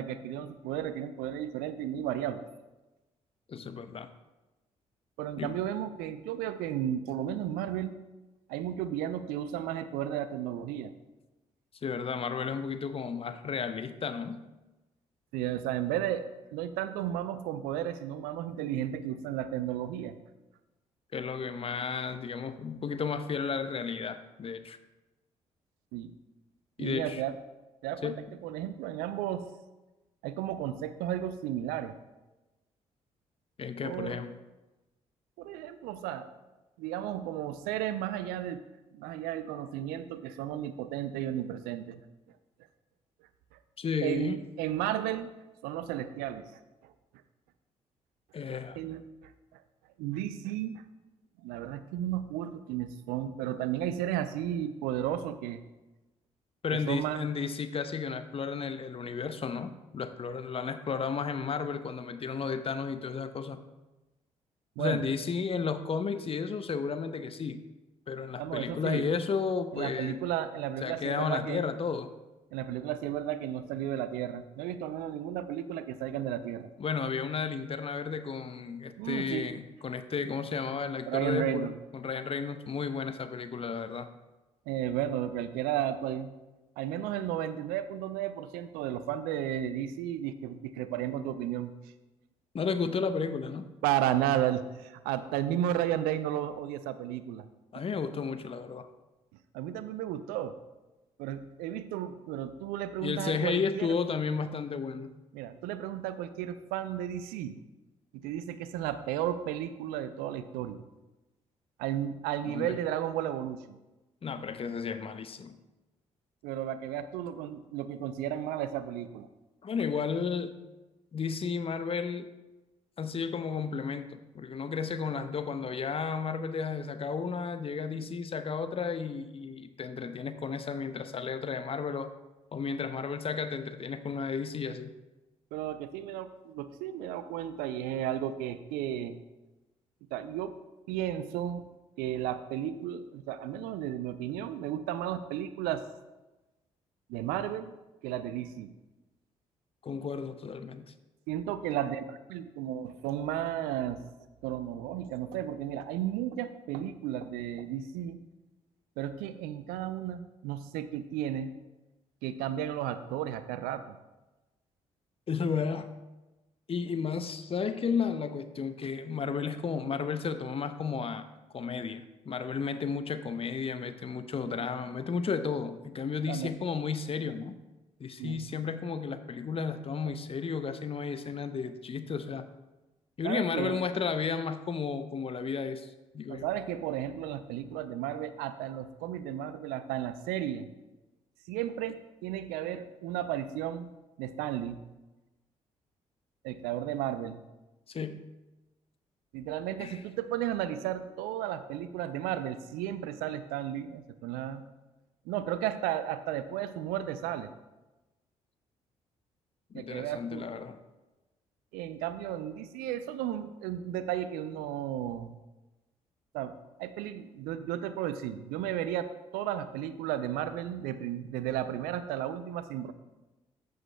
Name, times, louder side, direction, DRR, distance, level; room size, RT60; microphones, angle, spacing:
voice 1, 0.0-2.4 5.2-7.9 8.5-10.9 15.3-16.2 16.5-20.2 25.9-26.1 26.8-27.4 27.8-29.5 30.2-31.9 33.8-34.2 35.4-36.3 36.8-38.6 38.9-42.0 43.5-43.6 44.0-45.3 45.6-46.5 46.8-46.9 48.7-49.3 50.0-50.8 51.4-55.6 56.7-57.3 64.8-65.0 68.4-69.1 69.7-71.6 72.5-76.7 79.0-79.5 80.7-81.7 84.7-86.3 86.8-91.7 93.8-97.5 97.8-97.9 99.5-100.6 101.2-104.0 105.3-107.6 108.2-110.8 111.8-113.8 116.4-119.3 135.5-139.2 140.1-140.5 140.9-141.6 142.0-145.8 147.1-147.7 148.0-148.7 151.3-154.1 154.4-158.2 159.0-161.6 162.2-163.9 174.5-174.7 176.3-176.5 178.2-178.4 183.2-183.8 186.3-190.7 191.5-193.9 194.2-194.8 196.4-197.4 199.3-204.6 205.3-207.5 209.7-210.4 211.7-215.4 216.3-222.9, right 11 dB, 65° right, 13 dB, 0.5 m, -33 dB
voice 2, 3.5-4.1 5.4-5.6 11.8-14.4 21.1-24.8 26.8-27.2 28.0-28.2 33.6-34.4 43.8-44.4 48.3-48.8 56.6-63.6 64.8-67.6 68.1-70.2 70.8-72.1 76.8-84.1 92.5-93.7 97.7-98.9 103.0-105.1 112.4-112.7 114.2-115.5 119.6-120.5 121.1-122.3 123.0-132.1 132.5-134.9 149.8-150.8 165.3-165.9 166.7-171.3 171.5-177.6 178.0-182.4 183.2-186.5 197.9-198.2 199.8-200.0 209.7-210.8, left 5 dB, 35° left, 11 dB, 0.7 m, -33 dB
13.5 x 7.8 x 2.2 m, 1.1 s
figure-of-eight pair, 40°, 16 cm